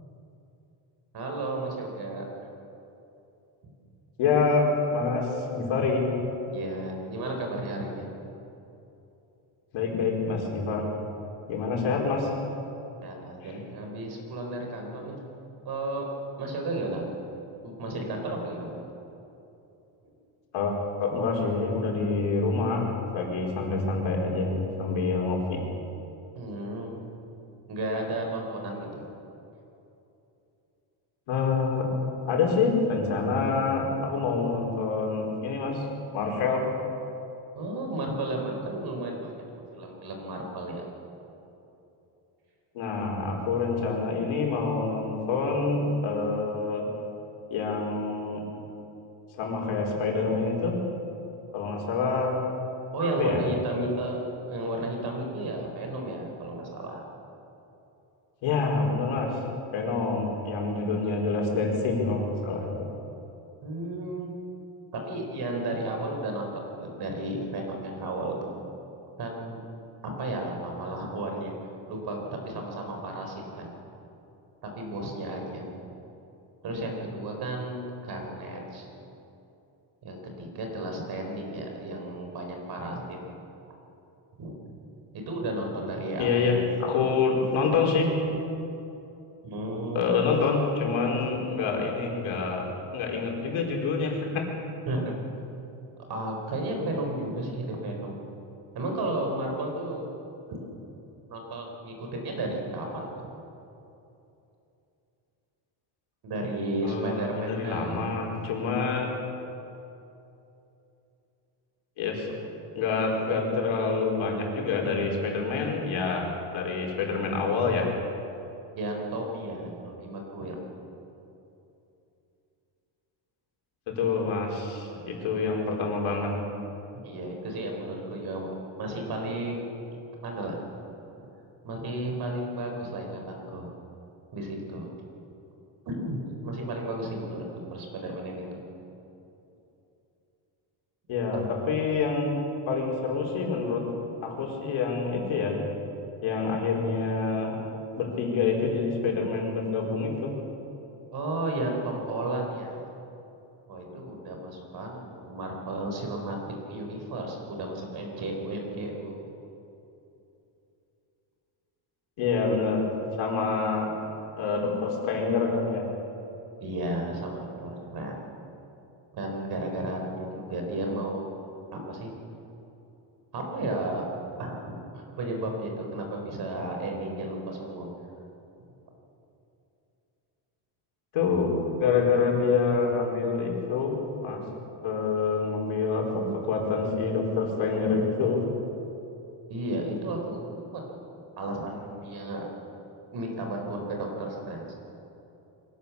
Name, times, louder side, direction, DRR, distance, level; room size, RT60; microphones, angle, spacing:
voice 1, 1.1-2.3 3.6-3.7 6.5-8.0 13.0-15.2 15.6-16.1 16.4-17.1 17.6-18.8 26.3-27.0 27.7-29.1 37.5-40.8 52.9-54.2 54.4-57.0 63.6-64.3 64.9-68.5 69.2-69.6 70.0-71.5 71.9-73.7 74.8-75.7 76.6-78.9 80.0-83.2 84.4-84.6 85.1-86.7 88.3-88.4 89.4-90.1 91.3-91.5 94.9-95.1 96.1-98.2 98.7-100.1 100.5-100.6 101.3-103.3 106.2-108.0 112.2-112.3 118.7-120.6 127.0-128.5 128.8-129.6 130.2-130.6 131.6-133.7 134.3-134.9 135.9-138.6 151.1-152.9 153.7-156.4 156.7-159.2 166.6-168.1 169.1-171.3 171.7-172.1 173.3-174.0 174.4-177.9 189.5-191.1 191.4-192.5 193.1-194.7, right 2 dB, 50° right, 2 dB, 4.3 m, -33 dB
voice 2, 4.2-4.7 4.9-6.1 9.7-10.8 11.5-12.3 13.4-13.5 20.5-20.7 21.0-22.9 23.1-25.6 31.3-31.9 32.3-35.8 36.1-36.6 42.7-46.8 47.5-48.4 49.4-50.8 51.5-52.4 53.2-53.4 58.4-59.3 59.7-62.7 86.2-88.1 89.9-92.7 92.9-94.4 106.8-109.1 112.0-112.3 112.7-116.3 116.5-117.8 123.9-126.3 141.1-142.3 142.7-143.8 144.2-145.5 146.2-147.6 148.0-150.3 162.2-162.9 163.2-163.9 164.4-165.8 181.1-184.0 184.2-184.4 184.8-188.4, left 4 dB, 70° left, 0 dB, 4.7 m, -27 dB
24.0 x 17.5 x 7.1 m, 2.8 s
cardioid pair, 170°, 50 cm